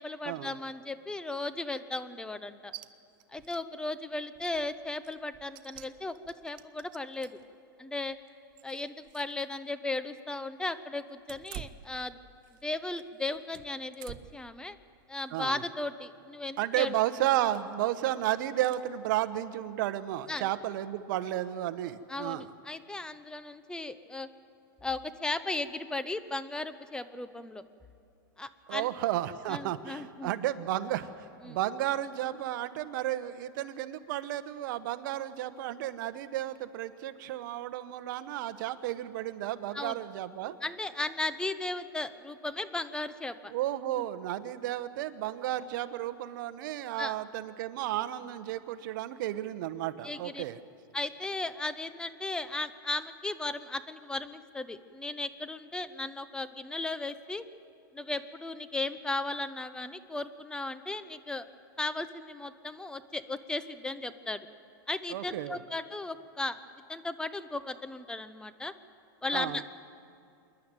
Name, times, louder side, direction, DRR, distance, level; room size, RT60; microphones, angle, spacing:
voice 1, 0.0-2.7 3.3-6.1 6.4-7.4 7.8-8.2 8.6-12.2 12.6-14.8 15.1-16.9 20.3-20.5 22.1-24.3 24.8-27.6 28.4-28.9 29.5-30.3 31.4-31.6 39.7-40.0 40.6-43.5 47.0-47.1 50.0-50.4 50.9-57.4 57.9-61.5 61.8-64.5 64.9-66.6 66.9-68.7 69.2-69.6, left 2 dB, 5° left, 12 dB, 0.7 m, -36 dB
sound 1, 2.7-2.9 3.2-3.6 3.9-4.0 4.3-7.5 8.0-9.4 9.7-9.8 11.2-12.6 12.9-14.5 14.9-15.3 16.6-17.0 17.5-17.8 18.6-18.8, right 14 dB, 40° right, 0.7 m, -49 dB
voice 2, 15.3-15.6 16.6-22.5 28.7-40.6 43.5-50.6 65.1-65.6 69.3-69.6, right 13 dB, 65° right, 12 dB, 1.0 m, -33 dB
27.0 x 11.0 x 9.1 m, 2.4 s
supercardioid pair, 135°, 12 cm